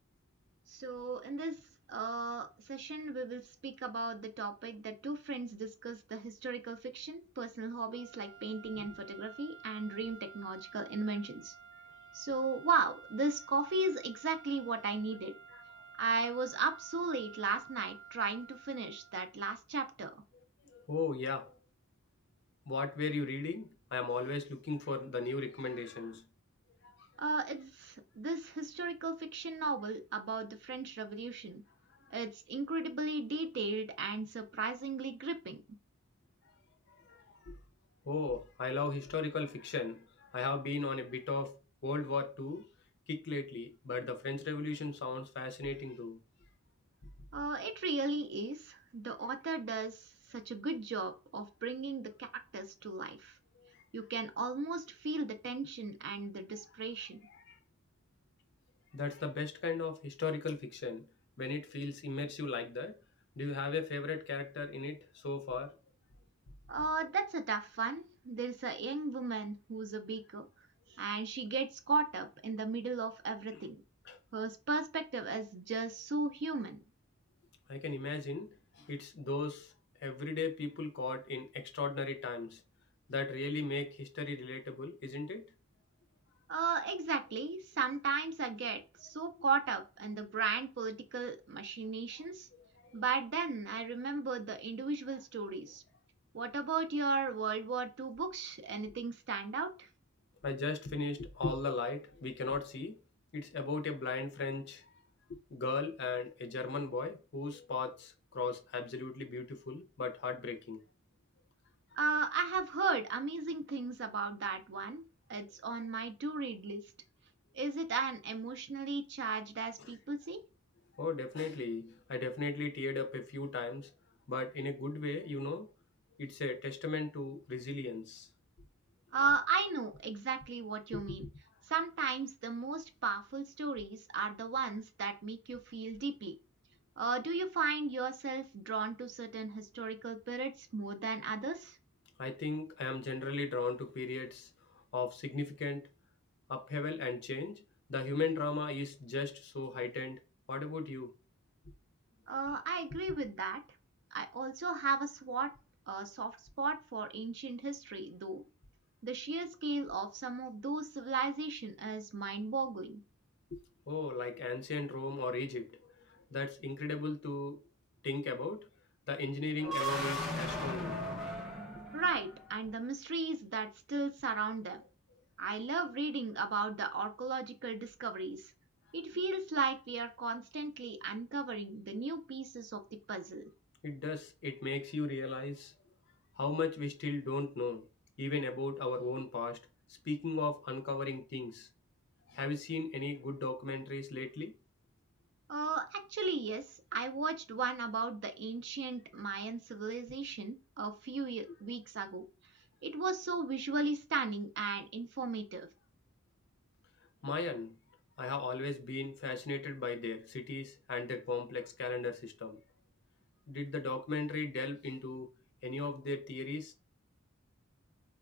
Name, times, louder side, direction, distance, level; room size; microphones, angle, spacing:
voice 1, 0.7-1.5 1.9-11.5 12.1-15.4 16.0-20.1 27.2-31.6 32.1-35.6 47.3-52.3 52.5-53.3 53.9-57.2 66.7-70.4 71.0-73.8 74.3-76.8 86.5-92.5 92.9-95.8 96.3-99.9 112.0-115.0 115.3-116.8 117.5-120.4 129.1-131.3 131.7-136.4 137.0-141.8 152.3-153.6 154.1-155.5 155.9-156.3 156.6-158.4 159.0-163.0 171.9-174.8 175.4-178.4 178.9-182.8 183.1-183.4 195.5-196.6 196.9-202.2 202.8-205.7, right 4 dB, 55° right, 0.4 m, -36 dB
sound 1, 7.9-19.4, right 7 dB, 75° right, 0.8 m, -53 dB
voice 2, 20.7-21.6 22.7-26.2 26.8-26.9 37.1-37.5 38.1-42.7 43.1-46.2 57.2-57.5 58.9-61.0 61.4-63.0 63.4-65.8 73.5-73.6 74.0-74.2 77.7-79.7 80.0-82.6 83.1-85.5 92.8-93.0 100.4-102.9 103.3-104.9 105.3-110.8 119.8-119.9 120.9-123.9 124.3-125.7 126.2-128.3 130.9-131.2 142.2-144.5 144.9-145.9 146.5-147.6 147.9-150.2 150.5-151.1 163.5-163.6 163.9-167.6 168.0-168.7 169.1-171.0 183.8-185.7 186.4-187.9 188.2-189.6 190.0-191.7 192.3-194.5 207.2-207.7 208.2-212.6 213.5-215.3 215.6-216.7, left 3 dB, 55° left, 0.5 m, -37 dB
sound 2, 169.6-172.6, equal, ahead, 0.5 m, -37 dB
4.0 x 2.2 x 2.4 m
head